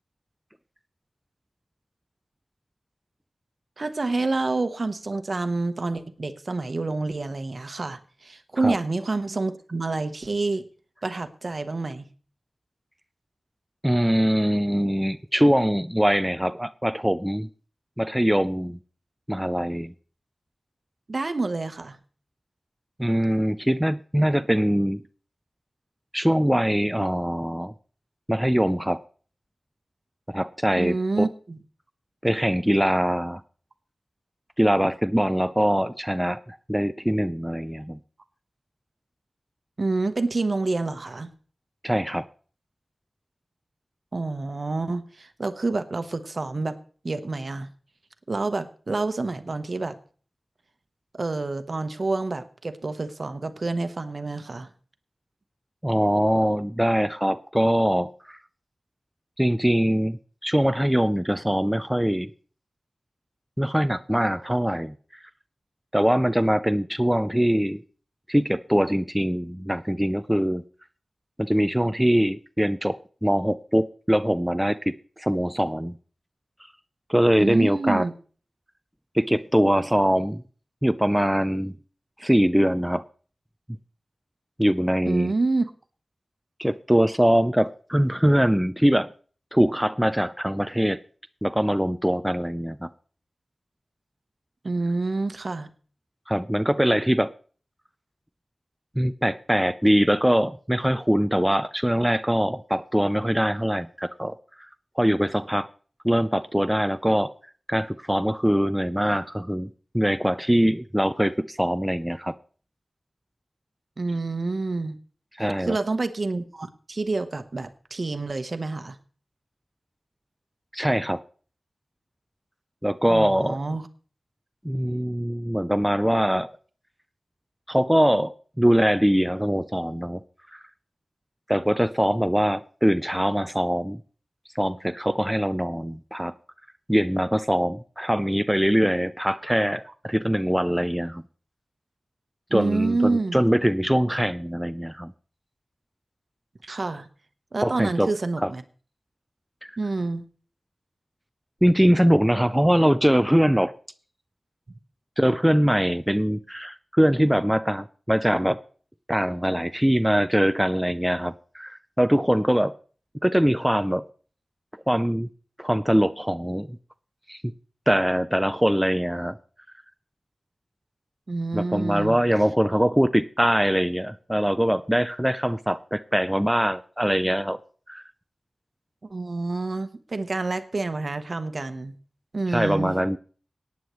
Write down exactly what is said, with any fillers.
ถ้าจะให้เล่าความทรงจำตอนเด็กๆสมัยอยู่โรงเรียนอะไรอย่างเงี้ยค่ะคุครับณอยากมีความทรงจำอะไรที่ประทับใจบ้างไหมอืมช่วงวัยไหนครับอ่ะประถมมัธยมมหาลัยได้หมดเลยค่ะอืมคิดน่าน่าจะเป็นช่วงวัยเอ่อมัธยมครับประทับใจอืเพราะมไปแข่งกีฬากีฬาบาสเกตบอลแล้วก็ชนะได้ที่หนึ่งอะไรอย่างเงี้ยครับอืมเป็นทีมโรงเรียนเหรอคะใช่ครับอ๋อเราคือแบบเราฝึกซ้อมแบบเยอะไหมอะเล่าแบบเล่าสมัยตอนที่แบบเออตอนช่วงแบบเก็บตัวฝึกซ้อมกับเพื่อนให้ฟังได้ไหมคะอ๋อได้ครับก็จริงๆช่วงมัธยมเนี่ยจะซ้อมไม่ค่อย ไม่ค่อยหนักมากเท่าไหร่ แต่ว่ามันจะมาเป็นช่วงที่ที่เก็บตัวจริงๆหนักจริงๆก็คือมันจะมีช่วงที่เรียนจบม .หก ปุ๊บแล้วผมมาได้ติดสโมสรก็เลยอืได้มีโอกาสมไปเก็บตัวซ้อมอยู่ประมาณสี่เดือนนะครับอยู่ในอืมเก็บตัวซ้อมกับเพื่อนๆที่แบบถูกคัดมาจากทั้งประเทศแล้วก็มารวมตัวกันอะไรเงี้ยครับ อืมค่ะครับมันก็เป็นอะไรที่แบบอืมแปลกๆดีแล้วก็ไม่ค่อยคุ้นแต่ว่าช่วงแรกๆก็ปรับตัวไม่ค่อยได้เท่าไหร่แต่ก็พออยู่ไปสักพักเริ่มปรับตัวได้แล้วก็การฝึกซ้อมก็คือเหนื่อยมากก็คือเหนื่อยกว่าที่เราเคยฝึกซ้อมอะไรอย่างเงี้ยครับอืมใช่แล้วคือเราต้องไปกินที่เดียวกับแบบทีมเลยใช่ไหมคะใช่ครับแล้วก็อ๋อ อืมเหมือนประมาณว่าเขาก็ดูแลดีครับสโมสรเนาะ แต่ก็จะซ้อมแบบว่าตื่นเช้ามาซ้อมซ้อมเสร็จเขาก็ให้เรานอนพักเย็นมาก็ซ้อมทำอย่างนี้ไปเรื่อยๆพักแค่อาทิตย์ละหนึ่งวันอะไรอย่างเงี้ยครับจอืนจนจนไปมถึงช่วงแข่งอะไรอย่างเงี้ยครับค่ะแล้วพอแข่งจบตอนนั้นคือสนุครับกไหมอืมจริงๆสนุกนะครับเพราะว่าเราเจอเพื่อนแบบเจอเพื่อนใหม่เป็นเพื่อนที่แบบมาต่างมาจากแบบต่างหลายที่มาเจอกันอะไรเงี้ยครับแล้วทุกคนก็แบบก็จะมีความแบบความความตลกของแต่แต่ละคนอะไรเงี้ยครับอืแบบประมาณว่าอย่างมบางคนเขาก็พูดติดใต้อะไรเงี้ยแล้วเราก็แบบได้ได้คำศัพท์แปลกๆมาบ้างอะไรเงี้ยครับอ๋อเป็นการแลกเปลี่ยนวัฒนธรรมกันอืมใช่ประมาณนั้น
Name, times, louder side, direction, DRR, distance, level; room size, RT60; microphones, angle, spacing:
voice 1, 3.8-10.6 11.0-12.1 21.1-22.0 30.8-31.6 39.8-41.3 44.1-46.8 47.0-47.7 48.3-50.0 51.2-54.7 77.4-78.1 85.0-85.7 94.6-95.7 114.0-115.0 115.6-119.0 123.1-123.9 142.5-143.4 146.6-147.1 147.5-148.6 149.8-150.2 171.3-172.2 179.1-181.9 182.3-183.0, right 3 dB, 55° right, 10 dB, 1.0 m, -28 dB
voice 2, 13.8-17.5 18.0-18.8 19.3-19.9 23.0-25.0 26.1-27.7 28.3-29.0 30.3-31.3 32.2-33.4 34.6-38.0 41.8-42.3 55.8-58.4 59.4-62.3 63.6-64.9 65.9-67.8 68.3-70.6 71.4-73.0 73.2-76.0 77.1-78.1 79.1-80.4 80.8-81.7 82.2-83.0 84.6-85.3 86.6-89.1 89.5-91.0 91.4-92.9 96.3-97.3 99.0-104.3 105.0-105.7 106.0-107.3 107.7-112.3 115.4-115.8 120.7-121.2 122.8-123.6 124.6-126.5 127.7-130.2 130.5-130.6 131.5-134.0 134.6-136.3 136.9-141.2 142.5-145.1 147.6-148.1 148.4-148.5 149.6-149.7 151.6-153.7 155.2-158.6 159.1-162.7 163.2-164.1 164.9-165.3 165.6-166.8 167.3-167.5 167.9-169.4 171.5-177.6 177.9-178.0 182.5-183.2, equal, 5° right, 11 dB, 0.5 m, -22 dB
18.0 x 9.5 x 3.1 m, 0.41 s
wide cardioid pair, 60°, 0 cm